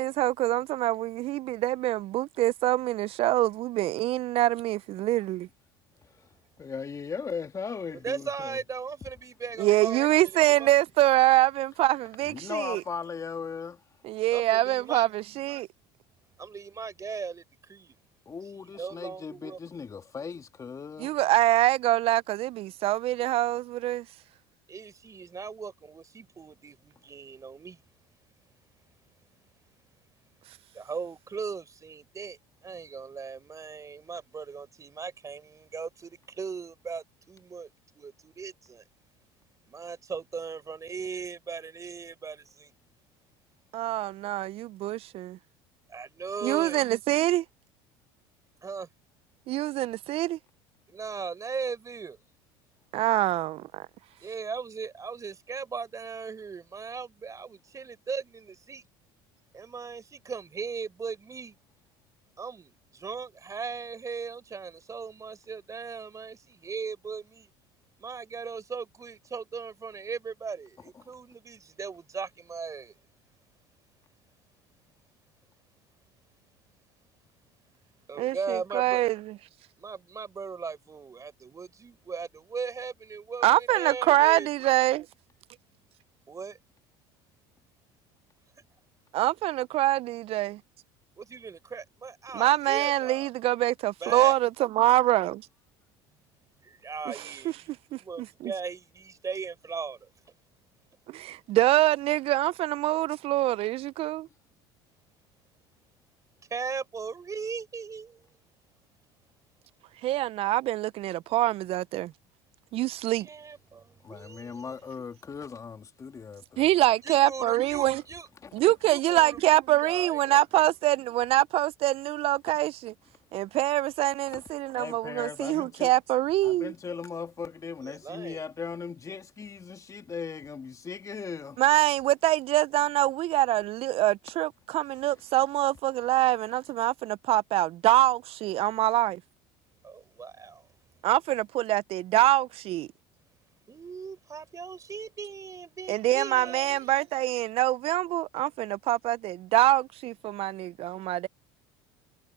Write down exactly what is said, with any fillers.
So, cause I'm talking about we he been they been booked at so many shows. We been in and out of Memphis, literally. Yeah, yeah, your ass always. That's alright though. I'm finna be back. Yeah, on you be saying that story. I've been popping big you know shit. I follow your ass. Yeah, I've been popping shit. I'm leaving my gal at the crib. Ooh, this no snake just bit this nigga face, cuz. You, I, I ain't gonna lie, cause it be so many hoes with us. It, she is not welcome what she pulled this weekend on me. The whole club seen that. I ain't gonna lie, man. My brother gonna tell me I can't even go to the club about two months well, to that time. Mine choked on in front of everybody and everybody seen. Oh, no, you bushing. I know. You was in the city? Huh? You was in the city? No, Nashville. Oh, man. Yeah, I was at, I was at Skybar down here, man. I, I was chilling, thugging in the seat. And, man, she come headbutt me. I'm drunk, high as hell. I'm trying to slow myself down, man. She headbutt me. Mine got up so quick, choked on in front of everybody, including the bitches that was jocking my ass. Oh, this God, shit my crazy. Brother, my, my brother like, fool, after what you, after what happened and what I'm finna cry, D J. What? I'm finna cry, D J. What you finna cry? My, oh, my man yeah, leaves to go back to Florida back. tomorrow. Oh, yeah. Well, yeah, he, he stay in Florida. Duh, nigga, I'm finna move to Florida. Is you cool? Capri. Hell no, nah, I've been looking at apartments out there. You sleep. Man, me and my uh, cousin on the studio out there. He like Capri when you, you can you like Capri when I post that when I post that new location. And Paris ain't in the city no hey, more. We're gonna see who Capri. I've been telling motherfuckers that when they see me out there on them jet skis and shit, they ain't gonna be sick of hell. Man, what they just don't know, we got a, a trip coming up so motherfucking live, and I'm talking about I'm finna pop out dog shit on my life. Oh, wow. I'm finna pull out that dog shit. Ooh, pop your shit then, bitch. And then my man's birthday in November, I'm finna pop out that dog shit for my nigga on my day.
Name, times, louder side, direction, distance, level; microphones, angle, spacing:
voice 1, 0.0-5.5 9.6-12.8 14.0-15.7 21.0-24.0 43.7-45.4 46.4-47.4 49.5-50.4 52.9-53.8 78.2-79.4 83.4-85.1 89.1-90.6 92.3-95.4 97.1-97.5 97.9-98.5 101.1-104.3 110.0-112.1 112.7-113.3 116.6-118.0 118.5-122.9 123.3-126.7 131.6-139.2 141.0-142.9 145.9-151.3, right 15 dB, 50° right, 0.4 m, -25 dB
voice 2, 6.6-8.6 12.2-13.8 18.3-21.1 70.9-71.0 114.0-116.7 118.4-118.6 124.3-124.4 124.7-125.9 126.4-131.6, left 5 dB, 25° left, 2.5 m, -38 dB
voice 3, 7.9-10.7 14.3-15.0 16.4-17.4 17.7-18.0 18.7-19.6 24.7-27.8 30.7-32.4 32.6-37.7 38.0-38.8 39.7-42.7 45.9-46.8 48.6-48.9 50.9-52.2 54.2-58.8 59.5-61.5 62.4-67.5 68.0-72.9 78.1-79.0 79.8-84.5 86.3-86.6 91.2-93.3 94.0-94.3 96.6-97.6 98.0-100.1 106.5-108.2 113.3-114.7 117.0-118.3 118.8-119.4 119.8-120.4 127.8-128.4 139.8-140.7 143.7-146.9, right 5 dB, 25° right, 4.0 m, -38 dB
supercardioid pair, 100°, 12 cm